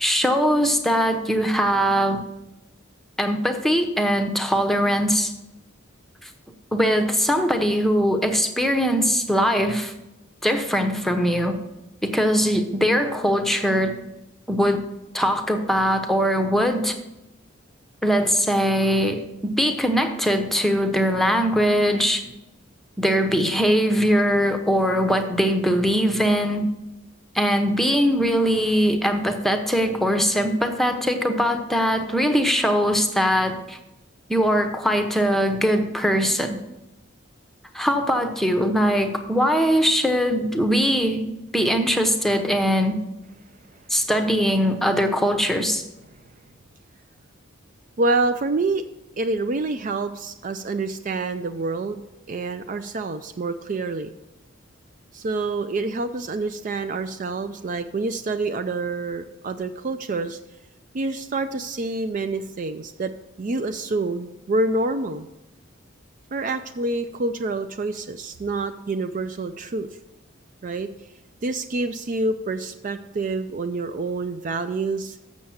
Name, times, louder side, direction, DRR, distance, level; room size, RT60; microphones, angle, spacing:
voice 1, 0.0-2.2 3.2-5.3 6.2-6.3 6.7-9.9 10.4-11.6 12.0-14.0 14.5-14.8 15.1-17.0 18.0-22.3 23.0-26.7 27.3-33.8 34.3-36.6 37.7-41.3 41.5-43.0 43.9-45.8, equal, ahead, 6 dB, 0.7 m, -21 dB
voice 2, 48.0-48.8 49.2-52.0 52.3-54.1 55.1-60.4 60.9-63.1 63.4-65.3 66.3-69.9 70.6-70.9 71.4-75.2, right 3 dB, 40° right, 8 dB, 0.4 m, -27 dB
7.3 x 6.4 x 7.1 m, 0.95 s
head